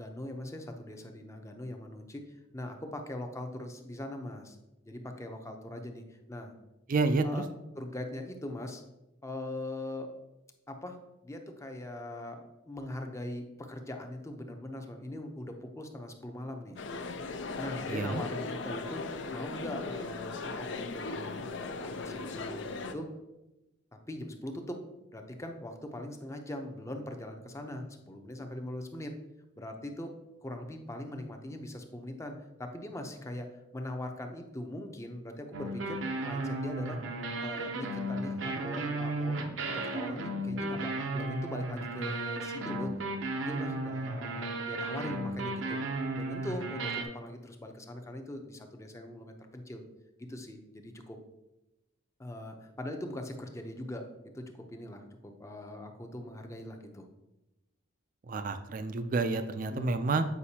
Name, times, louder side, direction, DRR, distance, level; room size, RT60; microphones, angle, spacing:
voice 1, 0.0-4.6 4.8-6.5 7.2-7.5 7.7-8.8 9.2-10.1 10.7-11.0 11.2-12.4 12.6-16.8 17.1-17.2 17.6-23.1 23.9-24.8 25.1-29.1 29.6-30.2 30.4-37.0 37.4-39.4 39.7-42.9 43.4-45.8 46.2-49.8 50.2-51.2 52.2-54.1 54.3-57.1 59.7-60.1, left 1 dB, 15° left, 4 dB, 0.6 m, -41 dB
voice 2, 6.9-7.4 17.9-18.2 58.3-60.2, right 3 dB, 45° right, 10 dB, 0.4 m, -29 dB
sound 1, 16.8-22.9, left 3 dB, 65° left, 0.5 m, -38 dB
sound 2, 35.5-47.0, right 2 dB, 85° right, 0.8 m, -34 dB
8.2 x 5.1 x 2.8 m, 0.96 s
head